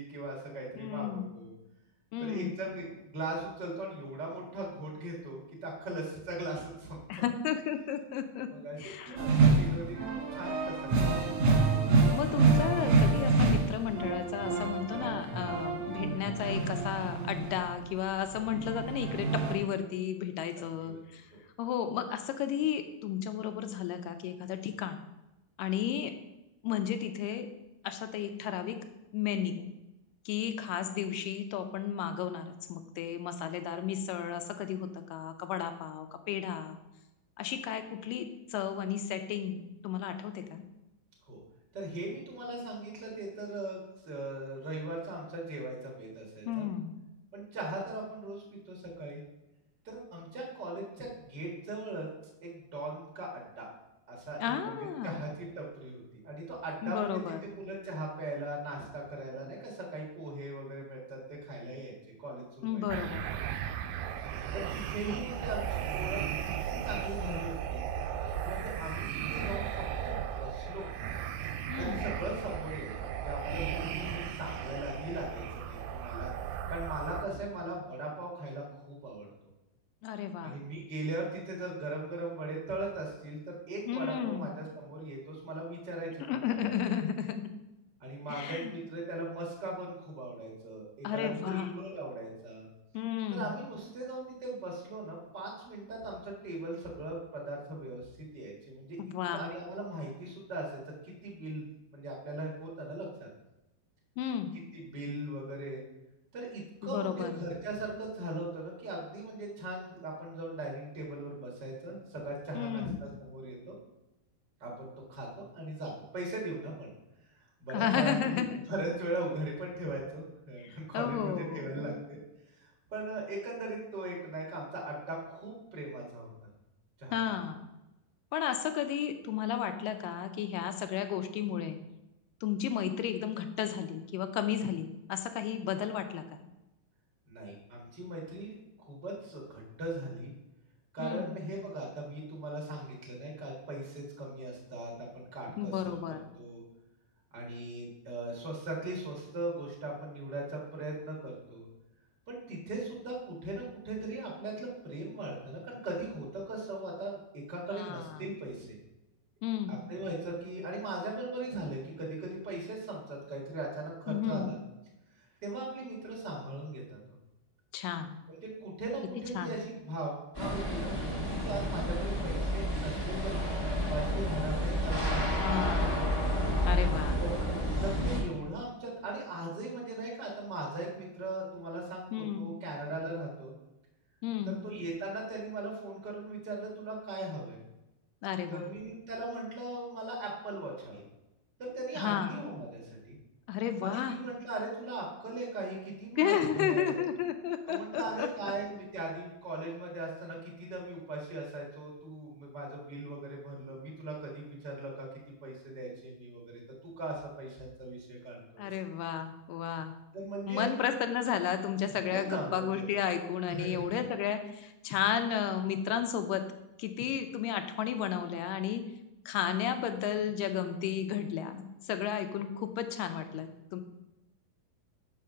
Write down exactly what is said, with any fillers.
किंवा असं काहीतरी मागवतो. तर एक जण ग्लास उचलतो आणि एवढा मोठा घोट घेतो, की त्या अख्खा लस्सीचा ग्लासच संपतो. मग असे असे विनोदी खूप छान प्रसंग होतात. मग तुमचा कधी असा मित्रमंडळाचा असं म्हणतो ना अ, भेटण्याचा एक असा अड्डा किंवा असं म्हटलं जातं ना इकडे टपरीवरती भेटायचं. टपरीवरती. हो. हो, मग असं कधी तुमच्याबरोबर झालं का, की एखादं ठिकाण आणि म्हणजे तिथे असा ते एक ठराविक मेन्यू, की खास दिवशी तो आपण मागवणारच. मग ते मसालेदार मिसळ असं कधी होतं का? का वडापाव, का पेढा? अशी काय कुठली चव आणि सेटिंग तुम्हाला आठवते का? हो. तर हे मी तुम्हाला सांगितलं ते तर अ, स रविवारचा आमचा जेवायचा बेत असायचा. हं. पण चहा तर आपण रोज पितो सकाळी. तर आमच्या कॉलेजच्या गेटजवळच एक डॉन का अड्डा असा एक म्हणजे आ! चहाची टपरी होती आणि तो अड्डा म्हणजे बरोबर. तिथे मुलं चहा प्यायला, नाश्ता करायला नाही का सकाळी पोहे वगैरे मिळतात ते खायला यायचे कॉलेज सुरू व्हायच्या आधी. बरोबर. तर तिथेही म्हणजे आमची ओळख इतकी चांगली झाली होती, की म्हणजे आम्ही तिथे जाऊन फक्त बसलो, तरी सगळं समोर यायचं. म्हणजे आम्हाला कोणीही नीट सांगायलाही लागायचं नाही, की मला कारण मला कसं आहे मला वडापाव खायला खूप आवडतो. अरे वाह! आणि मी गेल्यावर तिथे जर गरम-गरम वडे तळत असतील, तर एक वडापाव हं. माझ्या समोर येतोच. मला विचारायची पण गरज नसते. आणि माझा एक मित्र आहे त्याला मस्का बन खूप आवडायचं. एकाला अरे वाह! क्रीम रोल आवडायचा. तर हं. आम्ही नुसते जाऊन तिथे बसलो ना, पाच मिनिटात आमचं टेबल सगळं पदार्थ व्यवस्थित यायचे. म्हणजे इतकं वाह! आणि आम्हाला माहिती सुद्धा असायचं किती बिल म्हणजे आपल्याला होतं ना लक्षात. हं. किती बिल वगैरे. तर इतकं म्हणजे बरोबर. घरच्यासारखंच झालं होतं ना, की अगदी म्हणजे छान आपण जाऊन डायनिंग टेबलवर बसायचं. सगळा चहा, हं. नाश्ता समोर येतो. आपण तो खातो आणि जातो. पैसे देऊन हां पण. बऱ्याच वेळा आम्ही बऱ्याच वेळा उधारी पण ठेवायचो. अ, कारण कॉलेजमध्ये ठेवायला हो. लागते. पण अ, एकंदरीत तो एक नाही का आमचा अड्डा खूप प्रेमाचा होता चहाचा. हां. पण असं कधी तुम्हाला वाटलं का, की ह्या सगळ्या गोष्टीमुळे तुमची मैत्री एकदम घट्ट झाली किंवा कमी झाली, असा काही बदल वाटला का? नाही, आमची मैत्री खूपच घट्ट झाली. हं. कारण हे बघा आता मी तुम्हाला सांगितलं नाही का पैसेच कमी असतात, आपण काटकसर बरोबर. करतो आणि अ, स्वस्तातली स्वस्त गोष्ट आपण निवडायचा प्रयत्न करतो. पण तिथे सुद्धा कुठे ना कुठेतरी आपल्यातलं प्रेम वाढतं ना, कारण कधी होतं कसं हो, आता एकाकडे हां. नसतील पैसे. हं. असंही व्हायचं, की आणि माझ्याबरोबरही झालंय, की कधी-कधी पैसेच संपतात, काहीतरी अचानक खर्च हं. आला, तेव्हा आपली मित्र सांभाळून घेतात हो. छान. म्हणजे कुठे ना किती कुठे ती छान. अशी भावना होती ना, की आज माझ्याकडे पैसे नसले तरी उपाशी राहणार नाही, चालणार नाही. हां. अरे वाह! तर तर ते एवढं आमच्यात आणि आजही म्हणजे नाही का, आता माझा एक मित्र तुम्हाला सांगतो, तो हं. कॅनडाला राहतो. तर हं. तो येताना त्यांनी मला फोन करून विचारलं, "तुला काय हवंय?" अरे तर वाह! मी त्याला म्हटलं, "मला Apple Watch हवी." तर त्यांनी आणली हां. हो माझ्यासाठी. अरे आणि वाह! मी म्हटलं, "अरे तुला अक्कल आहे का? ही किती महाग घड्याळ आहे." तो म्हटला, "अरे काय मी त्याआधी कॉलेजमध्ये असताना कितीदा मी उपाशी असायचो. तू म माझं बिल वगैरे भरलं. मी तुला कधी विचारलं का किती पैसे द्यायचे मी वगैरे? तर तू का असा पैशांचा विषय काढतोयस?" अरे वाह! वाह! तर म्हणजे मन प्रसन्न झाला तुमच्या सगळ्या हो ना, म्हणजे गप्पा-गोष्टी ऐकून आणि एवढ्या सगळ्या छान अ, मित्रांसोबत किती तुम्ही आठवणी बनवल्या आणि खाण्याबद्दल ज्या गमती घडल्या, सगळं ऐकून खूपच छान वाटलं. तुम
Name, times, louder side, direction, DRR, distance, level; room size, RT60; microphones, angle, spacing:
voice 1, 0.0-1.5 2.2-7.0 8.5-11.6 18.3-18.4 20.8-21.0 21.3-21.4 41.2-41.4 41.7-46.7 47.3-49.2 49.8-52.1 52.4-53.7 54.1-54.8 55.0-61.9 62.2-63.1 64.5-67.9 68.4-69.7 70.0-70.9 71.8-79.3 80.4-86.2 88.0-92.7 93.3-99.0 99.3-101.7 101.9-103.3 104.7-105.8 106.3-113.8 114.6-116.9 117.6-118.4 118.7-122.2 122.6-126.3 127.0-127.2 137.3-138.6 138.8-140.3 140.9-145.9 146.4-146.6 147.3-151.6 152.3-158.8 159.7-164.6 165.2-167.0 168.3-175.9 177.2-177.6 177.8-183.5 184.5-187.6 188.5-191.0 191.6-193.2 193.8-197.0 197.7-205.1 205.4-206.6 207.0-208.7 210.1-210.7 212.1-212.9 213.5-213.8, right 2 dB, 45° right, -2 dB, 1.5 m, -39 dB
voice 2, 0.8-1.3 2.1-2.6 7.1-8.5 8.8-9.3 12.1-21.3 21.6-25.0 25.6-26.1 26.6-27.5 27.8-28.8 29.1-29.7 30.3-36.8 37.4-40.6 46.5-47.0 54.4-55.2 56.8-57.5 62.6-63.2 71.7-72.0 80.0-80.6 83.9-84.5 86.3-87.4 88.3-88.7 91.0-91.7 92.9-93.5 99.0-99.4 104.2-104.5 106.8-107.4 112.5-113.0 117.7-118.6 120.6-121.9 127.1-127.6 128.3-131.8 132.4-136.5 141.0-141.3 145.6-146.3 157.7-158.2 159.4-159.8 164.1-164.5 167.7-168.2 169.3-169.6 175.4-176.3 176.7-177.2 182.1-182.5 184.2-184.6 188.2-188.7 192.0-192.4 193.5-194.2 196.2-198.3 208.6-209.9 210.5-216.4 216.8-218.8 219.3-223.8, left 10 dB, 80° left, 8 dB, 2.2 m, -33 dB
sound 1, 9.2-17.9 18.3-19.5, right 3 dB, 60° right, 2.3 m, -27 dB
sound 2, 62.9-77.3, right 10 dB, 80° right, 2.0 m, -36 dB
sound 3, 170.3-178.2, equal, 25° left, 0.5 m, -30 dB
5.7 x 5.6 x 6.5 m, 0.94 s
omnidirectional pair, 4.2 m